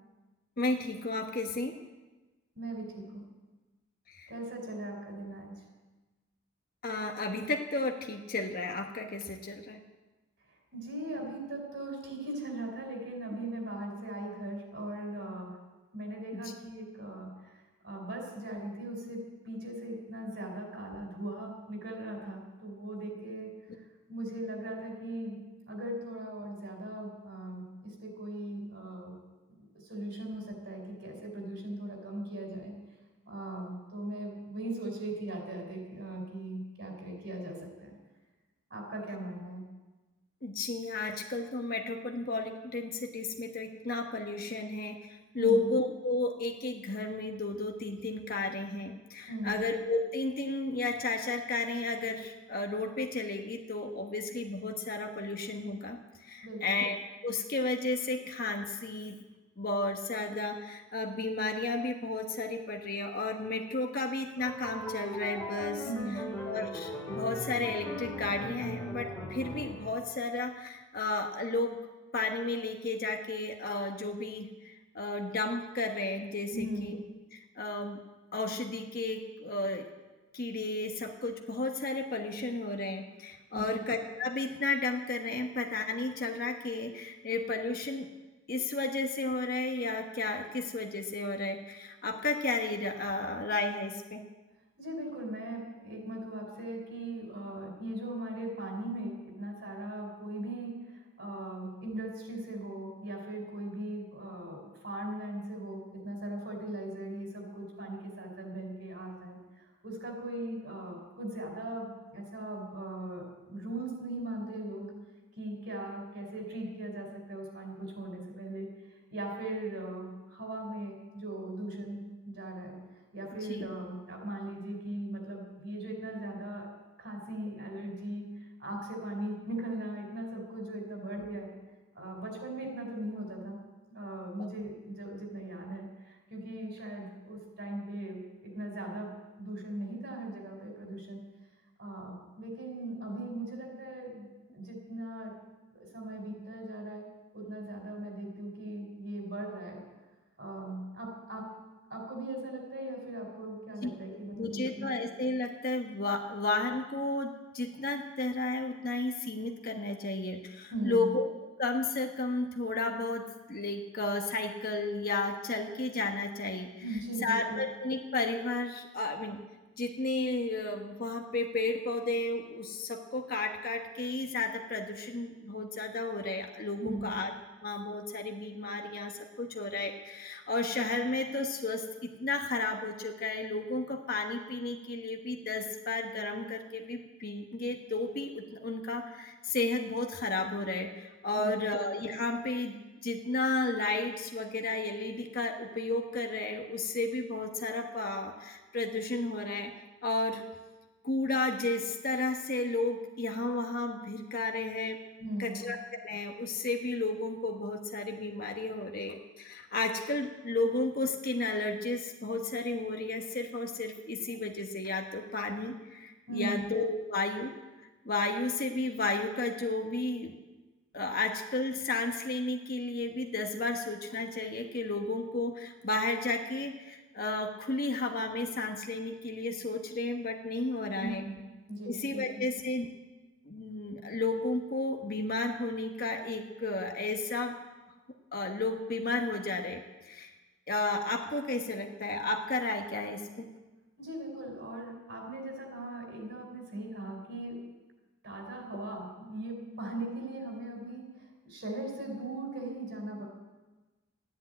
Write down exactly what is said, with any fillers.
मैं ठीक हूँ, आप कैसी हैं? मैं भी ठीक हूँ। कैसा चला आपका दिन आज? अ, अभी तक तो ठीक चल रहा है, आपका कैसे चल रहा है? जी, अभी तक तो ठीक ही चल रहा था, लेकिन अभी मैं बाहर से आई घर और अ, मैंने देखा जी। कि एक अ अ, बस जा रही थी, उससे पीछे से इतना ज़्यादा काला धुआँ निकल रहा था, तो वो देख के मुझे लग रहा था कि अगर थोड़ा और ज़्यादा अ, इस पे कोई अ, सॉल्यूशन हो सकता है कि कैसे प्रदूषण थोड़ा कम किया जाए। अ, तो मैं वही सोच रही थी आते-आते क अ, कि क्या-क्या किया जा सकता है। आपका क्या मानना है? जी, आजकल तो मेट्रोपॉलिटन सिटीज़ में तो इतना पॉल्यूशन है, हुँ, लोगों को एक-एक घर में दो दो तीन तीन कारें हैं। हुँ, अगर वो तीन तीन या चार चार कारें अगर अ, रोड पे चलेगी तो ऑब्वियसली बहुत सारा पॉल्यूशन होगा बिल्कुल। एंड उसके वजह से खाँसी, बहुत ज़्यादा अ, बीमारियाँ भी बहुत सारी पड़ रही है और मेट्रो का भी इतना काम चल रहा है, बस हुँ, और बहुत सारे इलेक्ट्रिक गाड़ियाँ हैं, बट फिर भी बहुत सारा अ, लोग पानी में लेके जाके अ, जो भी अ, डंप कर रहे हैं, जैसे कि हुँ, अ, औषधि के अ, कीड़े, सब कुछ बहुत सारे पॉल्यूशन हो रहे हैं और जी, कचरा भी इतना डंप कर रहे हैं, पता नहीं चल रहा कि ये पॉल्यूशन इस वजह से हो रहा है या क्या किस वजह से हो रहा है? आपका क्या री र अ, राय है इस पे? जी, बिल्कुल, मैं एकमत हूँ आपसे कि अ, ये जो हमारे पानी में इतना सारा कोई भी अ, इंडस्ट्री से हो या फिर कोई भी अ, फार्म लैंड से हो, इतना सारा फर्टिलाइज़र ये सब कुछ पानी के साथ-साथ बह के आ रहा है। उसका कोई अ, कुछ ज़्यादा ऐसा अ, रूल्स नहीं मानते हैं लोग कि क्या कैसे ट्रीट किया जा सकता है उस पानी को छोड़ने से पहले या फिर अ, हवा में जो दूषण जा रहा है। या फिर जी, अ, आप मान लीजिए कि मतलब ये जो इतना ज़्यादा खाँसी, एलर्जी, आँख से पानी निकलना, इतना सब कुछ जो इतना बढ़ गया है। अ, बचपन में इतना तो नहीं होता था अ, मुझे जो जितना याद है क्योंकि शायद उस टाइम पे इतना ज़्यादा दूषण नहीं था हर जगह पे प्रदूषण। अ, लेकिन अभी मुझे लगता है जितना समय बीतता जा रहा है, उतना ज़्यादा मैं देखती हूँ कि ये बढ़ रहा है। अम, आप आप आपको भी ऐसा लगता है या फिर आपको क्या जी, लगता है कि मतलब ये मुझे तो ऐसे ही लगता है वा वाहन को जितना तरह है उतना ही सीमित करना चाहिए। हुँ, लोगों को कम से कम थोड़ा बहुत लाइक साइकिल या चल के जाना चाहिए। जी, बिल्कुल। सार्वजनिक परिवार आई मीन जितने अ, वहाँ पे पेड़-पौधे हैं उस सबको काट-काट के ही ज़्यादा प्रदूषण बहुत ज़्यादा हो रहा है। लोगों का हुँ, अस्थमा, बहुत सारी बीमारियाँ सब कुछ हो रहा है। और शहर में तो स्वास्थ्य इतना खराब हो चुका है, लोगों को पानी पीने के लिए भी दस बार गर्म करके भी पिएँगे तो भी उतना उनका सेहत बहुत खराब हो रहा है। और अ, बिल्कुल। यहाँ पे जितना लाइट्स वग़ैरह एलईडी का उपयोग कर रहे हैं, उससे भी बहुत सारा प प्रदूषण हो रहा है और कूड़ा जिस तरह से लोग यहाँ-वहाँ भिरका रहे हैं, हुँ, कचरा कर रहे हैं, उससे भी लोगों को बहुत सारी बीमारियाँ हो रही हैं। आजकल लोगों को स्किन एलर्जीज़ बहुत सारी हो रही है सिर्फ़ और सिर्फ़ इसी वज़ह से या तो पानी या हुँ, तो वायु। वायु से भी वायु का जो भी अ, आजकल साँस लेने के लिए भी दस बार सोचना चाहिए कि लोगों को बाहर जाके अ, खुली हवा में साँस लेने के लिए सोच रहे हैं बट नहीं हो रहा है। हुँ। जी, इसी बिल्कुल। वज़ह से उम, लोगों को बीमार होने का एक अ, ऐसा अ, लोग बीमार हो जा रहे हैं। अ, आपको कैसे लगता है? आपका राय क्या है इस पे? जी, बिल्कुल और आपने जैसा कहा एकदम आपने सही कहा कि ताज़ा हवा ये पाने के लिए हमें अभी शहर से दूर कहीं जाना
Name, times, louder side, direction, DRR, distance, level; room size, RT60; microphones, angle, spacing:
voice 1, 0.6-1.7 4.1-4.3 6.8-9.8 16.3-16.4 40.4-45.1 45.3-59.2 59.6-65.8 66.5-71.8 72.1-77.0 77.3-78.0 78.3-79.9 80.3-88.1 88.5-94.2 123.5-123.6 153.8-161.3 161.6-166.7 167.2-169.4 169.8-177.3 177.6-181.8 182.2-192.7 193.0-199.7 200.0-200.4 201.0-205.0 205.4-205.8 206.0-217.5 218.0-220.3 220.9-231.2 231.9-232.9 233.5-237.5 238.3-240.3 240.7-243.5, left 3 dB, 45° left, 4 dB, 1.2 m, -33 dB
voice 2, 2.5-2.9 3.1-3.2 4.3-5.6 10.7-15.5 15.9-23.5 24.1-25.4 25.7-29.2 29.9-32.7 33.3-38.0 38.7-39.6 45.4-45.7 49.3-49.6 56.4-56.8 65.8-66.3 76.5-76.9 83.5-83.9 94.8-109.4 109.8-114.9 115.4-118.7 119.1-122.8 123.1-126.7 127.0-128.3 128.6-131.5 131.9-133.6 133.9-139.1 139.4-141.2 141.8-144.3 144.5-145.3 145.7-147.1 147.3-149.8 150.4-151.4 151.9-154.9 160.7-161.1 166.8-167.6 176.8-177.2 191.3-191.7 205.2-205.6 216.3-216.7 231.0-231.4 231.7-232.4 244.0-247.6 248.2-251.0 251.4-253.2, right 1 dB, 55° right, 2 dB, 4.7 m, -39 dB
sound 1, 64.4-70.1, equal, 10° left, 2.2 m, -39 dB
14.0 x 10.5 x 9.1 m, 1.2 s
head